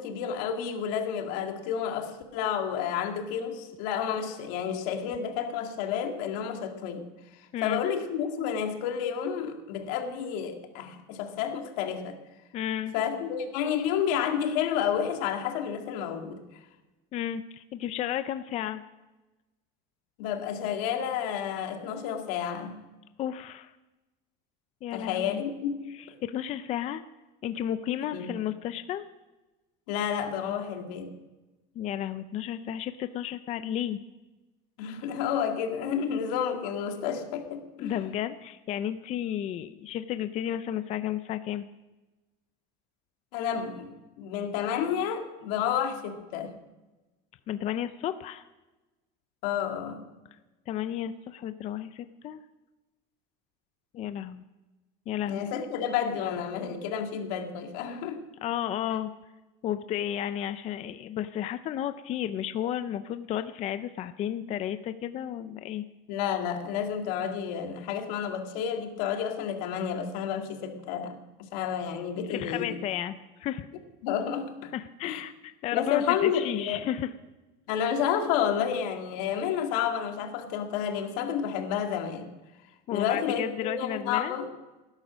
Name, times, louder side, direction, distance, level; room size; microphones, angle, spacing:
voice 1, 0.0-7.1 7.6-12.2 12.9-16.4 20.2-22.8 24.9-25.9 28.1-28.3 29.9-31.1 34.8-37.9 43.3-46.5 49.4-50.0 55.3-58.2 66.1-72.8 74.0-74.7 75.0-75.2 75.7-76.9 77.7-82.3 82.9-84.5, left 8 dB, 75° left, 2.1 m, -30 dB
voice 2, 7.5-7.8 12.5-12.9 17.1-18.8 23.2-23.7 24.8-25.4 25.9-27.0 27.4-29.1 31.8-34.0 37.8-41.7 47.5-48.5 50.7-52.4 53.9-54.4 55.1-55.5 58.4-59.1 59.6-65.9 72.3-73.7 74.7-77.1 82.9-84.3, left 11 dB, 30° left, 0.4 m, -33 dB
17.5 x 10.5 x 6.2 m
cardioid pair, 155°, 21 cm